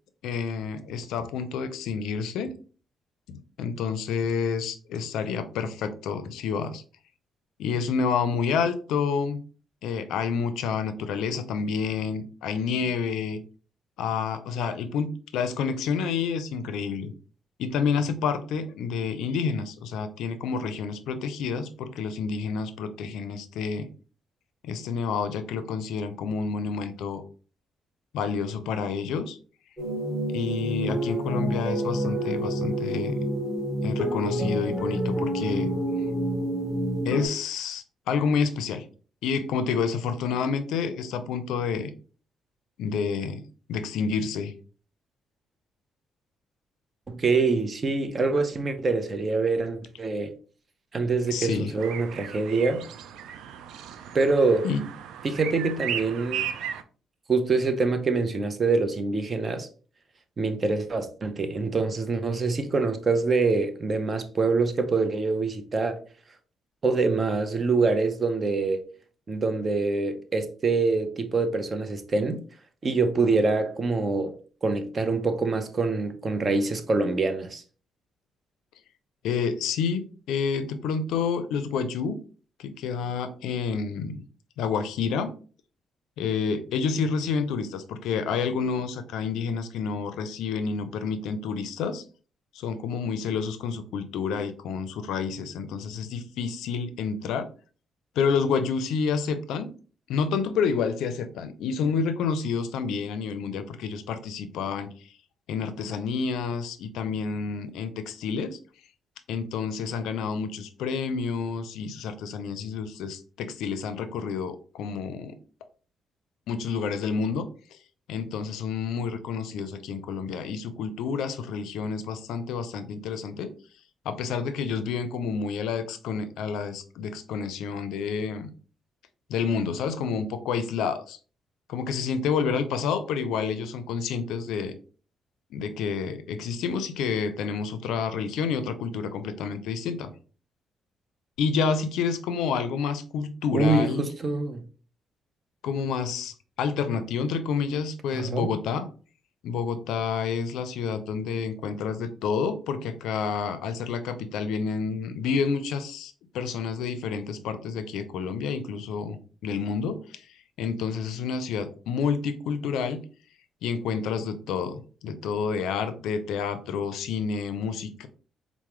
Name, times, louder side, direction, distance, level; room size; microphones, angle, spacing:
voice 1, 0.2-2.5 3.6-6.8 7.6-9.4 9.8-13.4 14.0-17.1 17.6-23.9 24.6-27.2 28.1-29.4 30.3-33.2 33.8-35.7 37.0-38.8 39.2-41.9 42.8-43.4 43.7-44.5 51.3-51.7 54.6-54.9 79.2-82.2 82.6-84.2 84.6-85.3 86.2-92.0 92.5-97.5 98.2-99.7 100.1-104.9 105.5-108.6 109.3-115.4 116.5-117.4 118.1-123.5 124.1-128.5 129.3-131.2 131.7-134.7 135.5-140.1 141.4-144.0 145.6-148.9 149.4-160.2 160.6-163.0 163.6-168.1, left 6 dB, 85° left, 0.4 m, -29 dB
sound 1, 29.8-37.3, right 1 dB, 10° right, 1.6 m, -28 dB
voice 2, 47.1-50.3 50.9-52.8 54.1-54.7 55.2-56.5 57.3-59.7 60.4-66.0 66.8-68.8 69.3-72.4 72.8-74.3 74.6-77.6 143.5-144.6 148.1-148.5, right 3 dB, 35° right, 0.6 m, -25 dB
Blackbird - Birdsong - Suburban - Park, 51.8-56.8, right 9 dB, 85° right, 0.3 m, -36 dB
4.7 x 2.0 x 3.0 m
cardioid pair, 90°, 0 cm